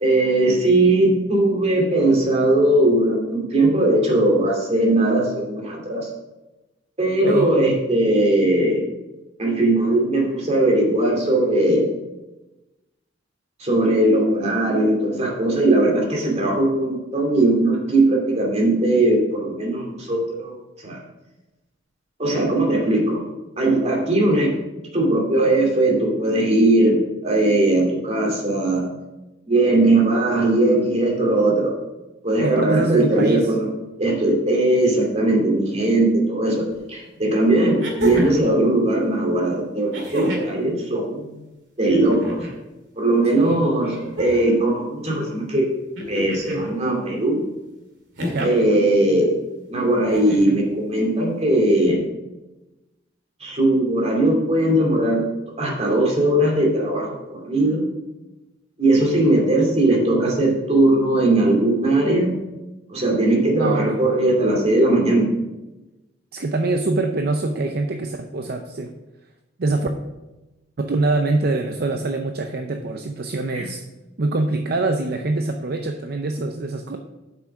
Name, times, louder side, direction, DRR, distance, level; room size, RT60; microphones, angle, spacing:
voice 1, 0.0-6.0 7.0-8.8 9.4-11.9 13.6-20.5 20.8-21.0 22.2-23.2 23.6-24.5 24.9-28.8 29.5-31.7 32.2-33.7 34.0-36.6 36.9-41.3 41.8-42.4 43.0-43.9 44.2-45.7 46.1-47.4 48.4-49.3 49.7-52.0 53.4-55.3 55.6-57.9 58.8-62.4 62.9-65.3 73.5-73.6, right 1 dB, 35° right, -1 dB, 2.5 m, -19 dB
voice 2, 32.4-33.5 43.3-43.6 48.3-48.6 63.5-64.1 66.3-68.9 69.6-69.9 70.8-73.8 74.2-77.0, right 2 dB, 55° right, 5 dB, 0.6 m, -24 dB
sound 1, 36.7-36.8 37.8-38.5 39.9-40.6 41.9-42.6 43.8-44.6 46.0-46.7 48.2-48.7 50.0-50.6 51.9-52.0, left 1 dB, 75° right, 2.2 m, -29 dB
8.2 x 6.0 x 6.0 m, 1.0 s
head